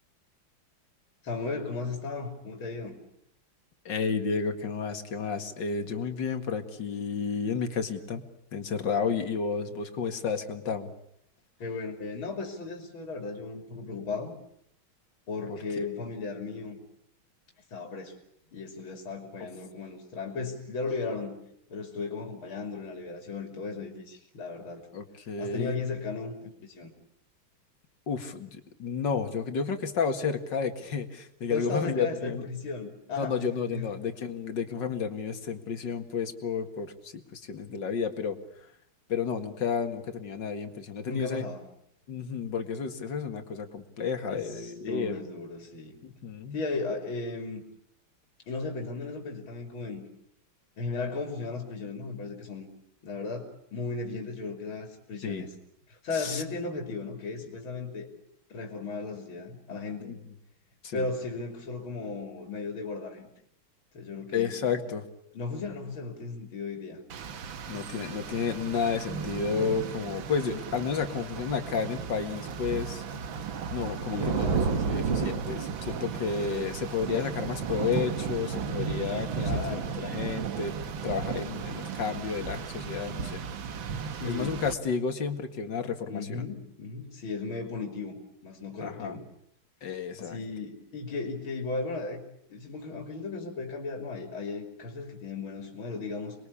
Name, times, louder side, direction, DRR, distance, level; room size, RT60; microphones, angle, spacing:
voice 1, 1.2-3.0 11.6-14.4 15.3-16.8 17.7-18.2 18.5-21.4 21.7-24.9 25.4-26.9 31.5-33.4 33.7-33.9 41.1-41.7 44.3-46.0 46.5-47.6 48.5-50.1 50.8-52.7 53.0-55.5 55.9-58.1 58.5-60.2 60.9-63.3 63.9-64.6 65.3-67.0 74.1-75.0 79.4-80.0 84.1-84.6 86.1-89.2 90.2-92.2 92.5-96.4, left 3 dB, 80° left, 4 dB, 3.8 m, -36 dB
voice 2, 3.9-8.3 8.5-10.9 15.5-15.6 24.9-25.8 28.1-32.5 33.2-38.4 39.1-41.5 42.1-45.1 46.0-46.6 55.2-55.5 56.1-56.4 60.1-60.2 60.8-61.1 64.3-65.0 67.7-73.0 73.7-83.4 83.8-86.4 88.8-89.2 89.8-90.4, left 5 dB, 60° left, 7 dB, 2.6 m, -31 dB
Rain, 67.1-84.7, right 6 dB, 75° right, 2.1 m, -34 dB
27.5 x 21.5 x 8.5 m, 0.72 s
omnidirectional pair, 2.2 m